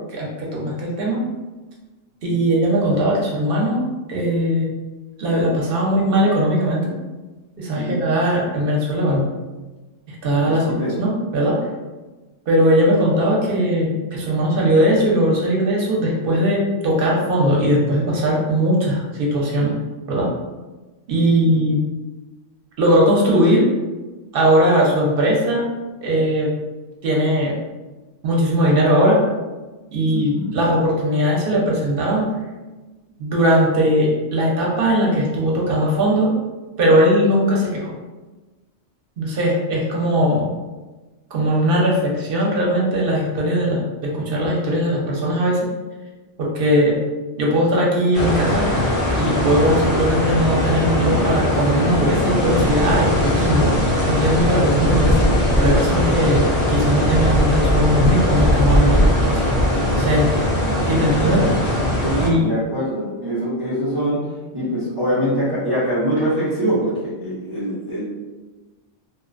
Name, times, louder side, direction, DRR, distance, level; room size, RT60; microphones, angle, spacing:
voice 1, 0.1-1.2 2.2-3.8 4.1-4.7 5.2-6.8 7.6-9.3 10.2-10.7 11.0-11.6 12.5-19.7 20.1-20.3 21.1-21.8 22.8-23.6 24.3-25.7 26.0-26.5 27.0-27.5 28.2-29.2 29.9-32.2 33.2-36.3 36.8-37.9 39.2-40.5 41.3-43.8 44.1-45.6 46.4-47.0 47.4-48.6 49.2-53.6 54.0-55.2 55.5-59.4 59.9-60.3 60.9-61.4 62.2-62.5, equal, 55° right, -3 dB, 0.7 m, -19 dB
voice 2, 10.4-11.0 21.2-21.6 30.1-30.6 60.9-61.6 62.0-68.0, equal, 40° right, -11 dB, 0.3 m, -24 dB
sound 1, 48.1-62.3, left 1 dB, 55° left, 0.4 m, -19 dB
2.7 x 2.1 x 2.4 m, 1.2 s
omnidirectional pair, 1.3 m